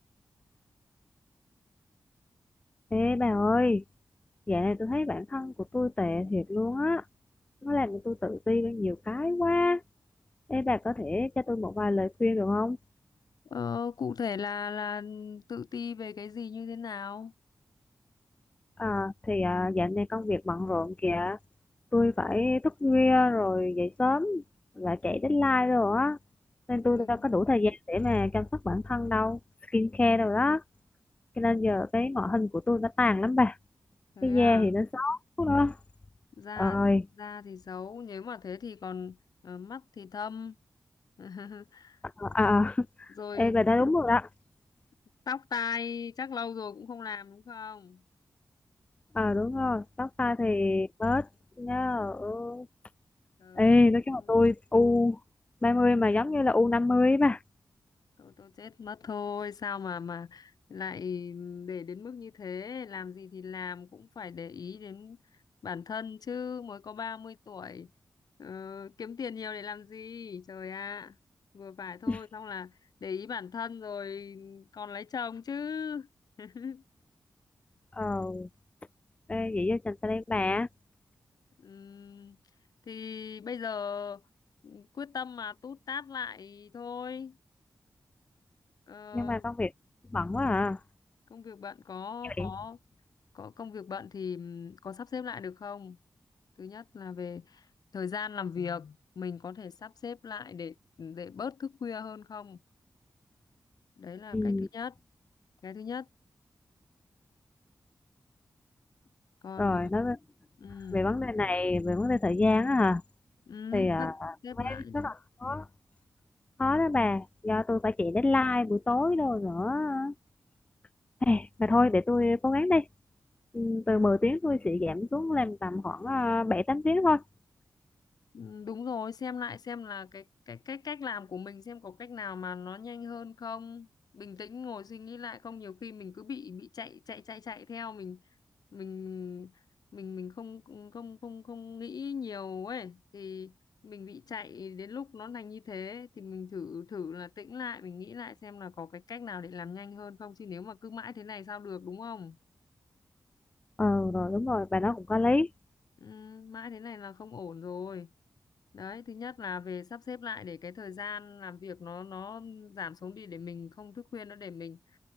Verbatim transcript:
Ê bà ơi, dạo này tôi thấy bản thân của tôi tệ thiệt luôn á. Nó làm cho tôi tự ti lên nhiều cái quá. Ê bà có thể cho tôi một vài lời khuyên được không? Ờ, cụ thể là là tự ti về cái gì như thế nào? À, thì à, dạo này công việc bận rộn kìa. Tôi phải thức khuya rồi dậy sớm, lại chạy deadline rồi á. Nên tôi đâu có đủ thời gian để mà chăm sóc bản thân đâu, skincare đâu đó. Cho nên giờ cái ngoại hình của tôi nó tàn lắm bà. Thế Cái da à, thì nó xấu nữa. da Ơi, da thì xấu, nếu mà thế thì còn ờ, mắt thì thâm. à, à, ê Rồi bà nói đúng rồi đó. tóc tai chắc lâu rồi cũng không làm đúng không? Ờ đúng rồi, tóc tai thì bớt nhá. ừ. Ê, Trời, nói chung là tôi u ba mươi mà giống như là u năm mươi ấy mà. tôi tôi chết mất thôi, sao mà mà lại để đến mức như thế, làm gì thì làm cũng phải để ý đến bản thân chứ, mới có ba mươi tuổi. Ờ, kiếm tiền nhiều để làm gì trời ạ, vừa phải thôi, xong là để ý bản thân rồi còn lấy chồng chứ. Ờ, ê, vậy cho chành tay em bà. Ừm, thì bây giờ quyết tâm mà tút tát lại thôi. Nhưng Ờ, mà công việc bận quá à. công việc bận có Vậy. có có công việc bận thì ừm, có sắp xếp lại được không? Thứ nhất là về thời gian làm việc, mình có thể sắp xếp lại để để bớt thức khuya hơn không? Đấy là cái thứ Ừ, nhất. Cái thứ nhất. Còn rồi nói về về ừm, vấn đề này, về vấn đề thời gian á hả? Thì ừm, sắp à, xếp thấy lại rất đi. là khó, khó đó bà. Do tôi phải chạy deadline buổi tối rồi nữa. Ê, mà thôi để tôi cố gắng đi. Ừ, từ mười tiếng tôi sẽ giảm xuống làm tầm khoảng à, bảy tám tiếng thôi. Ừm, đúng rồi, xem lại xem là cái cái cách cách làm của mình, xem có cách nào mà nó nhanh hơn không. Bình tĩnh ngồi suy nghĩ lại, không nhiều khi mình cứ bị bị chạy chạy chạy chạy theo mình mình mình mình không không không không nghĩ nhiều ấy, thì mình bị chạy đến lúc nó thành như thế, thì mình thử thử là tĩnh lại, mình nghĩ lại xem là có cái cách nào để làm nhanh hơn không, chứ nếu mà cứ mãi thế này sao được, đúng không? Ờ rồi đúng rồi, bà nói cũng có lý. Ừm, mãi thế này là không ổn rồi. Đấy, thứ nhất là về sắp xếp lại để cái thời gian làm việc nó nó giảm xuống đi, để mình không thức khuya nữa, để mình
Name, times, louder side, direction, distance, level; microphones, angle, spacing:
voice 1, 2.9-3.8 4.5-7.0 7.6-9.8 10.5-12.8 18.8-21.4 21.9-24.4 24.8-26.2 26.7-29.4 29.7-30.6 31.4-33.6 34.2-35.8 36.6-37.0 42.0-44.3 49.1-51.3 51.6-52.7 53.6-55.2 55.6-57.4 72.1-72.2 77.9-78.5 79.3-80.7 89.1-89.7 90.1-90.8 92.2-92.5 104.3-104.7 109.6-110.2 110.9-113.0 113.7-115.7 116.6-120.1 121.2-122.9 123.5-127.2 153.8-155.5, left 2 dB, 20° left, 0.4 m, -26 dB
voice 2, 13.4-17.3 26.9-27.2 34.2-34.7 36.4-39.2 39.4-40.6 41.2-42.0 43.1-43.5 45.3-48.0 50.2-50.4 53.4-53.7 58.2-65.2 65.6-67.9 68.4-71.2 71.5-76.1 76.4-76.8 81.6-82.4 82.9-84.2 84.6-87.4 88.9-89.5 91.3-92.8 93.3-96.0 96.6-97.7 97.9-102.6 104.0-104.9 105.6-106.1 109.4-109.8 110.6-111.0 113.5-114.1 114.4-115.1 128.3-133.9 134.1-138.2 138.7-139.5 139.9-143.5 143.8-152.4 156.0-158.1 158.7-164.8, left 6 dB, 75° left, 7.8 m, -39 dB
wide cardioid pair, 155°, 7 cm